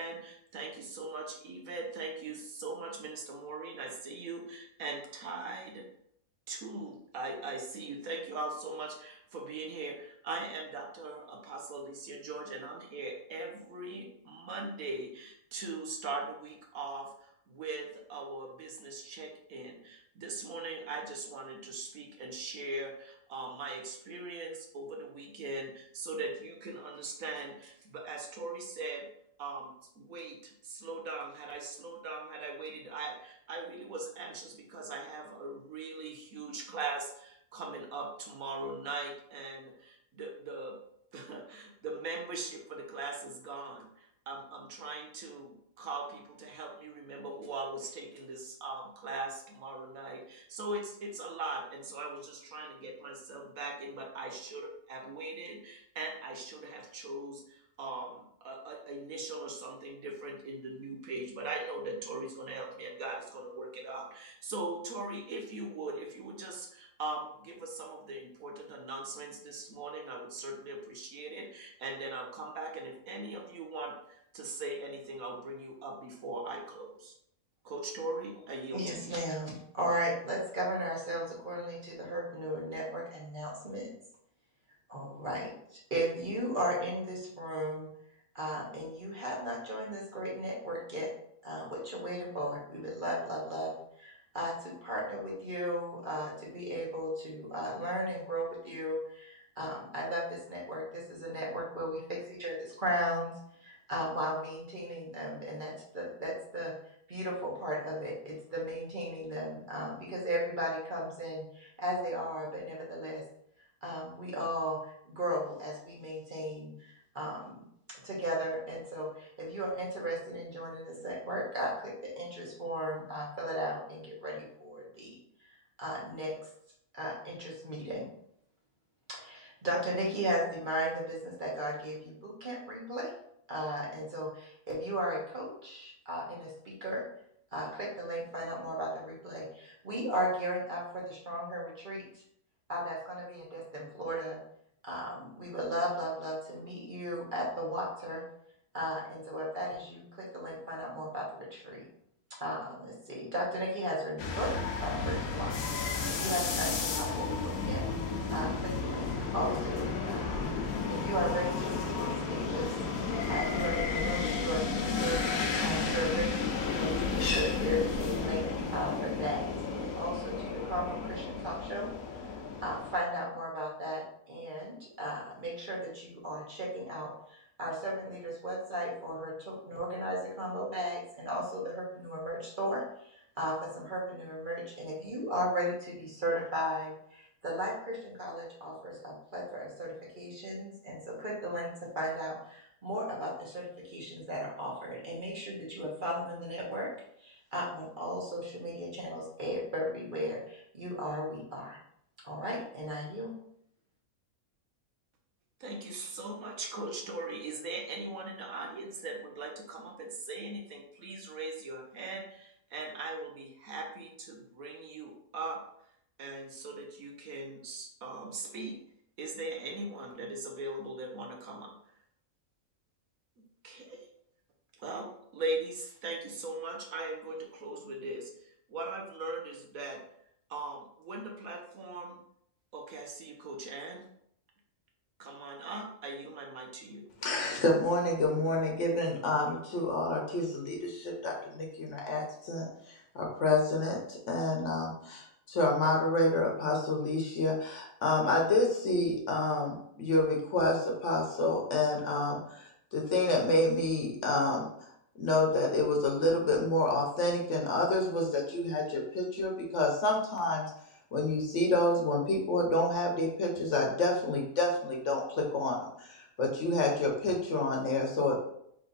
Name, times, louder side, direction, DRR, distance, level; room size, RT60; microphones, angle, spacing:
voice 1, 0.0-5.8 6.5-29.1 29.4-40.8 41.1-77.1 77.6-79.2 205.6-215.6 216.2-218.8 219.2-221.8 223.6-224.0 224.8-230.0 230.5-232.2 232.7-234.1 235.2-237.0, right 2 dB, 75° right, 2 dB, 1.2 m, -40 dB
voice 2, 78.7-83.9 84.9-87.9 88.3-91.1 91.4-103.3 103.6-106.7 107.1-113.2 113.8-117.6 117.9-125.2 125.8-126.3 126.9-128.1 129.1-133.1 133.5-137.0 137.5-142.0 142.7-144.4 144.8-148.2 148.7-151.8 152.4-154.5 154.8-155.5 155.8-157.8 158.3-160.4 160.9-162.7 163.3-169.4 169.8-171.9 172.6-196.9 197.2-201.8 202.2-203.3, equal, 35° right, -3 dB, 1.4 m, -36 dB
sound 1, 154.2-173.0, left 5 dB, 85° left, 1.1 m, -33 dB
voice 3, 237.2-242.7 243.1-254.7 255.2-260.7 261.1-268.4, left 2 dB, 60° left, 1 dB, 1.1 m, -29 dB
3.5 x 3.4 x 3.9 m, 0.70 s
omnidirectional pair, 1.5 m